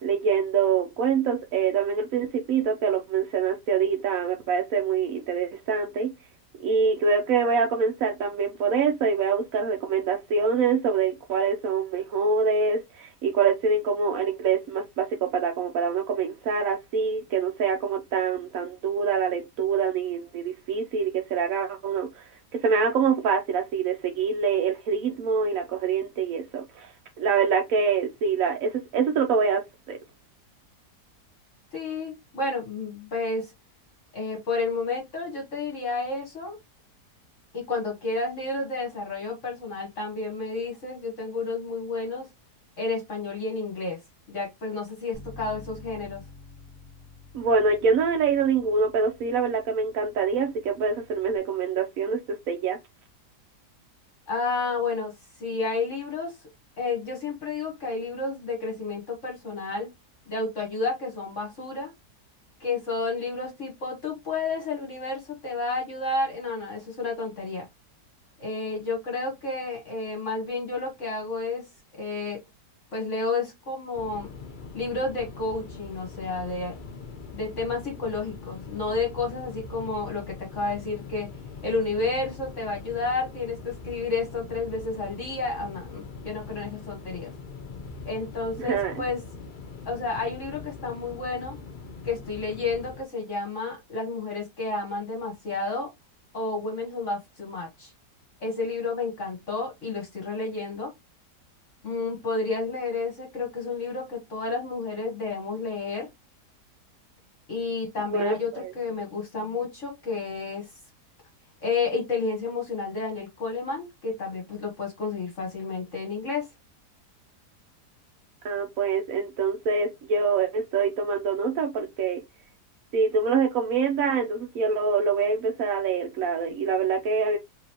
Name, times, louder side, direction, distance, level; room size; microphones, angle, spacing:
voice 1, 0.0-6.1 6.6-22.3 22.6-26.9 27.2-29.6 29.9-30.0 47.3-52.2 52.5-52.8 88.6-89.0 108.1-108.7 118.4-122.2 122.9-127.4, right 5 dB, 65° right, 0.9 m, -25 dB
voice 2, 31.7-33.5 34.1-36.6 37.5-42.3 42.8-44.0 44.3-46.2 54.3-56.4 56.8-59.9 60.3-61.9 62.6-67.7 68.4-71.7 72.0-72.4 72.9-74.3 74.7-76.8 77.3-81.3 81.6-87.3 88.0-89.2 89.8-91.6 92.0-95.9 96.3-97.9 98.4-100.9 101.8-106.1 107.5-110.7 111.6-116.5, left 3 dB, 50° left, 1.4 m, -31 dB
Bass guitar, 45.1-51.4, left 3 dB, 15° left, 1.6 m, -49 dB
sound 1, 73.9-93.0, left 4 dB, 75° left, 0.4 m, -42 dB
4.9 x 3.0 x 2.9 m
omnidirectional pair, 1.8 m